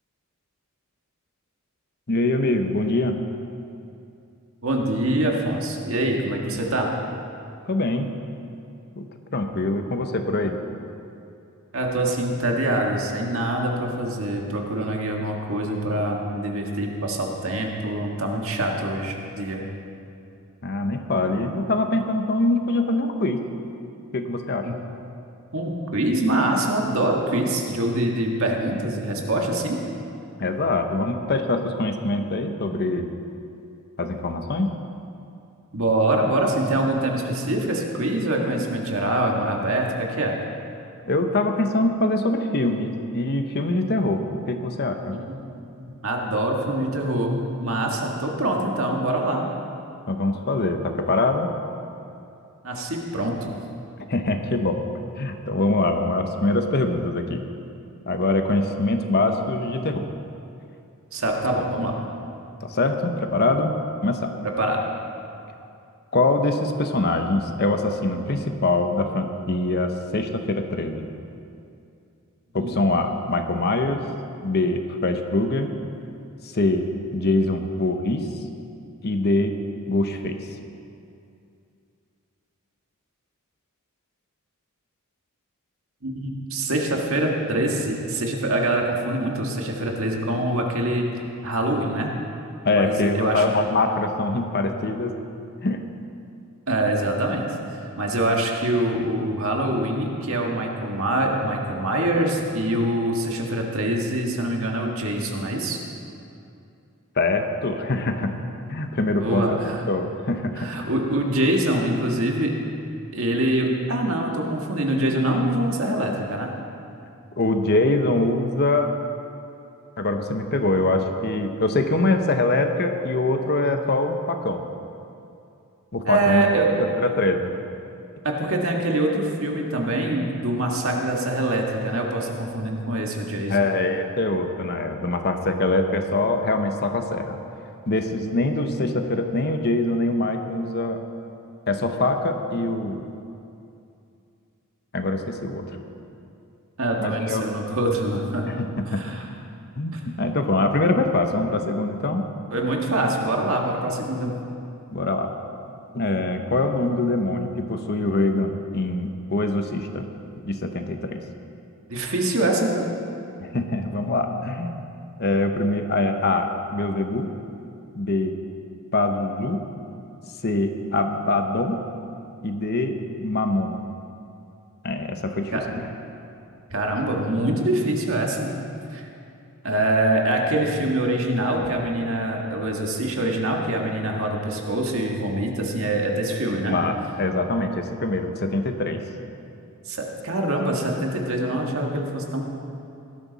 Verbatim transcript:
E aí, amigo, bom dia. Bom dia, Afonso. E aí, como é que você tá? Tô bem, tô tranquilo. E com você por aí? Cara, tô assim, entediado, sem nada pra fazer, procurando aqui alguma coisa pra me divertir, passar o tempo. Tá muito chato hoje o dia. Ah, nem fale. Eu tava pensando então, a gente podia fazer um quiz. O que que você acha? Um quiz? Massa, eu adoro quiz. Jogo de, de perguntas e respostas, sim. Exato. Vamos testar seus conhecimentos aí sobre as informações? Bora, bora sim. Tem algum tema específico esse quiz? Ou é conhecimento geral, é mundo aberto? O que é que é? Eu tava pensando em fazer sobre filmes e filmes de terror. O que que você acha? Hum, adoro filme de terror. Massa, tô pronto então, bora lá. Então vamos fazer. Tá preparado? Nasci pronto. Que bom. Então vamos lá, vamos às primeiras perguntas aqui. Agora é conhecimentos básicos de terror. Sabe, tá bom, vamos lá. Tá certo? Preparado? Começar. Preparado. Qual desses personagens é o assassino principal da franquia Sexta-feira treze? Opção A, Michael Myers. B, Fred Krueger. C, Jason Voorhees. E D, Ghostface. Sexta-feira treze. Sexta-feira, a galera confunde muito sexta-feira treze com aquele Halloween, né? É, Mas porque eu acho. as máscaras são muito parecidas. É, exatamente. Mas eu acho que o, o Halloween, que é o Michael, My- Michael Myers, e o Sexta-feira treze, se eu não me engano, é o Jason, não é isso? Certo. Primeiro ponto, Boa. acertou. O, o Jason, inclusive, ele. Ah, não, tô confundindo. O Jason não usa uma serra elétrica, né? O Jason usa. Agora você me pegou. Eu acho que. Eu sei que uma é serra elétrica e o outro é só o facão. O facão é É, eu- sexta-feira treze. é porque tem aquele outro filme também do Massacre da Serra Elétrica, né? Eu posso estar confundindo com esse, o Jason. É, esse é outro, né? Do Massacre Serra Elétrica é só, realmente só com a serra. Desses, nem do Sexta-feira, nem o Jason, nem o Mike usa. É só faca e o. Agora eu esqueci o outro. Ah, eu Mas também não sei o nome eu. do outro. Ah, então bom, a primeira foi fácil. Vamos para a segunda então? Foi muito fácil, bora lá, bora pra segunda. Bora lá. É, qual é o nome do demônio que possui o Reagan em O Exorcista, de setenta e três? Difícil essa? Vamos lá. É, o primeiro é A. Beelzebub. B. Pazuzu. C. Abaddon. E D. Mammon. É, essa foi difícil. Ca- Caramba, muito difícil essa. É, é aquele filme original que a menina, o Exorcista original, que a menina roda o pescoço e vomita, assim, é, é desse filme, né? Mas, é exatamente, esse é o primeiro, de setenta e três. Se- Caramba, setenta e três, eu não achava que ele fosse tão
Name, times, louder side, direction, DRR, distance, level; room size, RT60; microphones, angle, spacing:
voice 1, 2.1-3.2 7.7-8.1 9.0-9.1 9.3-10.6 20.6-23.4 24.1-24.7 30.4-33.1 34.0-34.7 41.1-45.2 50.1-51.5 54.0-54.8 55.2-57.4 58.1-60.1 62.6-63.7 64.0-64.3 66.1-71.1 72.5-74.0 74.4-75.7 76.5-76.8 77.1-78.3 79.0-79.5 79.9-80.4 92.6-95.1 95.6-95.8 107.2-108.3 108.7-109.6 109.9-110.7 117.4-119.0 120.0-124.7 125.9-126.4 127.0-127.5 133.5-137.4 137.9-141.0 141.7-143.0 144.9-145.8 147.0-147.4 148.5-149.0 149.8-152.2 154.9-155.3 155.9-160.0 160.4-161.2 163.4-164.9 165.2-167.3 168.0-168.3 168.9-169.6 170.4-171.8 172.4-173.8 174.8-175.5 186.7-186.9 187.2-189.0, left 2 dB, 50° left, 6 dB, 0.9 m, -23 dB
voice 2, 4.6-6.9 11.7-19.6 24.6-24.7 25.5-29.8 35.7-40.3 45.3-45.4 45.8-49.5 52.6-53.5 61.1-62.0 64.4-64.8 72.6-72.8 86.0-91.0 91.4-92.1 92.7-93.5 96.7-97.5 98.0-105.8 109.2-109.8 110.6-112.6 113.1-116.5 126.1-126.7 128.2-133.7 146.8-148.5 149.0-149.3 152.5-154.3 161.9-162.9 175.5-175.8 176.7-178.6 178.9-179.0 179.6-186.8 189.9-192.4, right 1 dB, 70° right, 0 dB, 1.7 m, -24 dB
18.0 x 12.0 x 4.1 m, 2.6 s
head